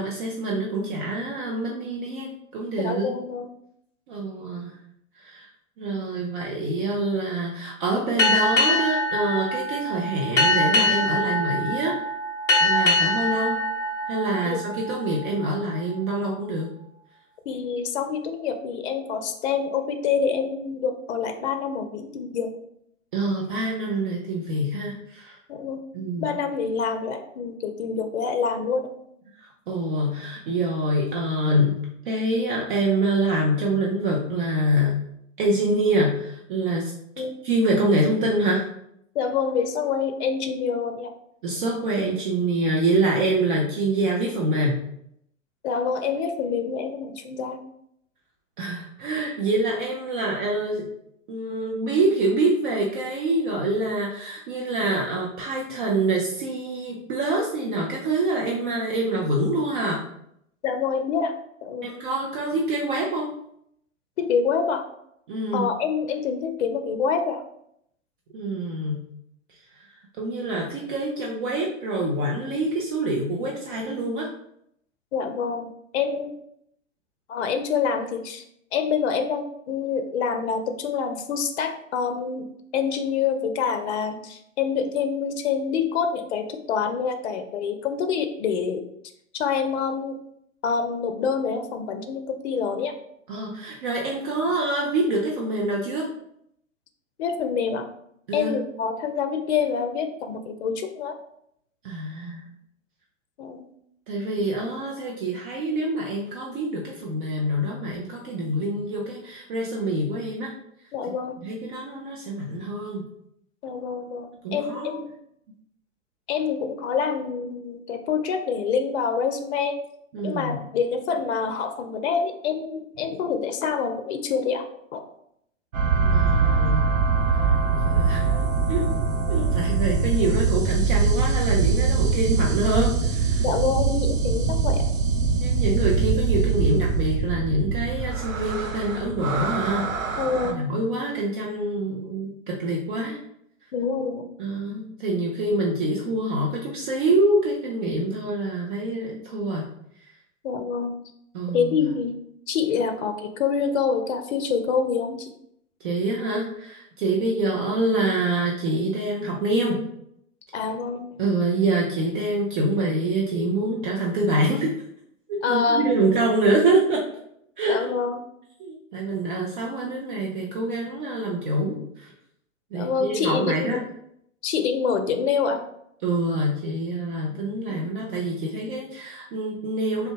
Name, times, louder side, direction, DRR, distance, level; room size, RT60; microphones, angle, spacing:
voice 1, 0.0-3.1 4.1-4.8 5.2-5.5 5.8-12.0 12.6-13.6 14.1-16.7 23.1-25.4 25.9-26.3 29.4-31.8 32.1-35.0 35.4-36.9 37.4-38.6 41.4-44.8 48.6-50.9 51.3-60.1 61.8-63.3 65.3-65.7 68.3-69.0 70.2-74.3 93.3-96.1 98.3-98.5 101.8-102.4 104.1-110.5 111.4-113.1 114.4-115.0 120.1-120.6 126.0-126.9 127.7-128.3 128.7-128.9 129.3-133.4 135.4-143.2 144.4-149.7 151.3-151.9 155.8-159.8 161.2-164.7 165.3-167.0 167.6-167.9 168.6-172.1 172.7-173.8 176.0-180.1, right 1 dB, 40° right, -1 dB, 0.6 m, -25 dB
voice 2, 2.8-3.5 14.4-14.6 17.5-22.6 25.5-25.8 26.2-28.9 37.2-37.3 39.1-41.1 45.6-47.6 60.6-61.3 61.6-61.9 64.2-64.8 65.5-67.4 75.1-76.3 77.3-78.4 78.7-82.5 82.7-88.8 89.3-90.2 90.6-93.0 97.2-97.9 98.3-101.2 103.4-103.7 110.9-111.4 113.6-115.1 116.3-119.8 120.2-124.7 124.9-125.0 133.4-134.9 140.2-140.6 143.7-144.2 150.4-151.0 151.5-152.2 152.5-155.3 160.5-161.2 165.4-165.8 167.7-168.2 172.7-173.8 174.4-175.7 177.7-177.8, left 6 dB, 55° left, 7 dB, 0.5 m, -26 dB
Boat Water vehicle, 8.2-15.3, left 1 dB, 10° left, 0.5 m, -23 dB
sound 1, 125.7-140.5, right 5 dB, 80° right, 0.7 m, -22 dB
3.7 x 2.3 x 3.4 m, 0.74 s
figure-of-eight pair, 110°, 39 cm